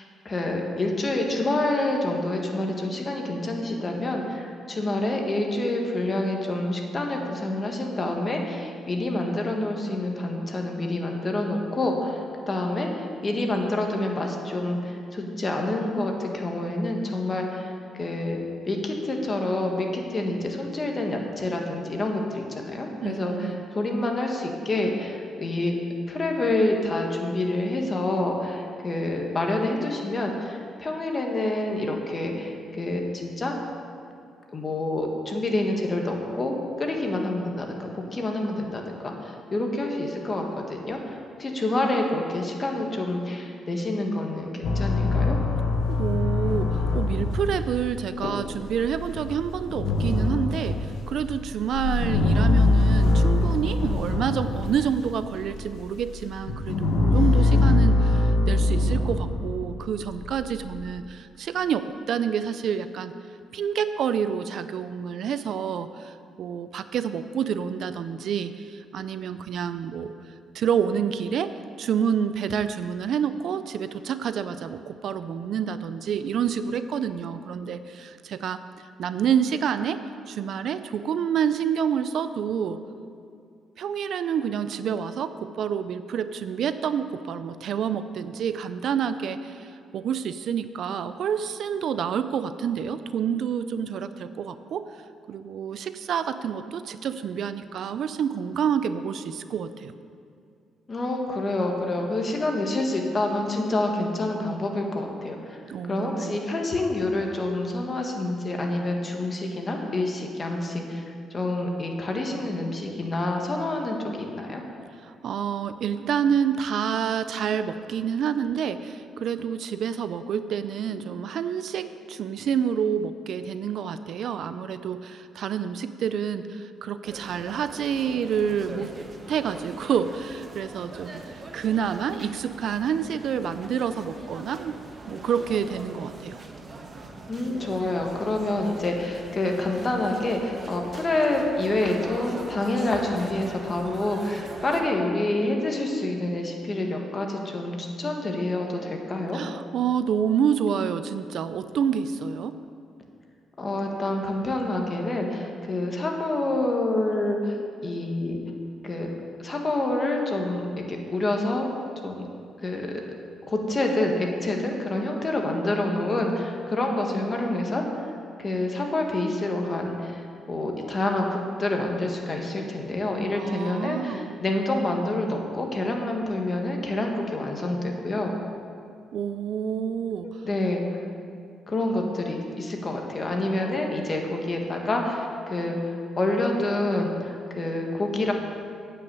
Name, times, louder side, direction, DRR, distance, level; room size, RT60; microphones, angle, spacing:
voice 1, 0.0-12.2 12.5-12.9 13.2-18.4 18.6-25.8 26.1-33.5 34.5-45.4 100.9-105.6 105.8-111.0 111.3-114.6 137.3-149.4 153.6-157.6 157.8-158.4 158.8-159.1 159.4-161.7 162.0-162.2 162.6-162.9 163.5-168.0 168.4-178.3 180.2-180.8 181.7-188.3, left 2 dB, 35° left, 2 dB, 1.6 m, -27 dB
voice 2, 23.0-23.6 45.9-63.1 63.5-70.1 70.5-78.6 79.0-82.8 83.8-95.0 95.3-99.9 105.7-106.4 115.0-128.9 129.3-134.8 135.1-136.4 149.3-152.6 173.3-174.3 179.1-180.4, right 7 dB, 70° right, 12 dB, 0.4 m, -28 dB
sound 1, 44.6-54.9 55.2-60.9, left 2 dB, 65° left, 1.1 m, -23 dB
sound 2, 127.0-144.8, right 3 dB, 35° right, 1.0 m, -42 dB
9.5 x 5.8 x 8.2 m, 2.4 s
cardioid pair, 90°, 0 cm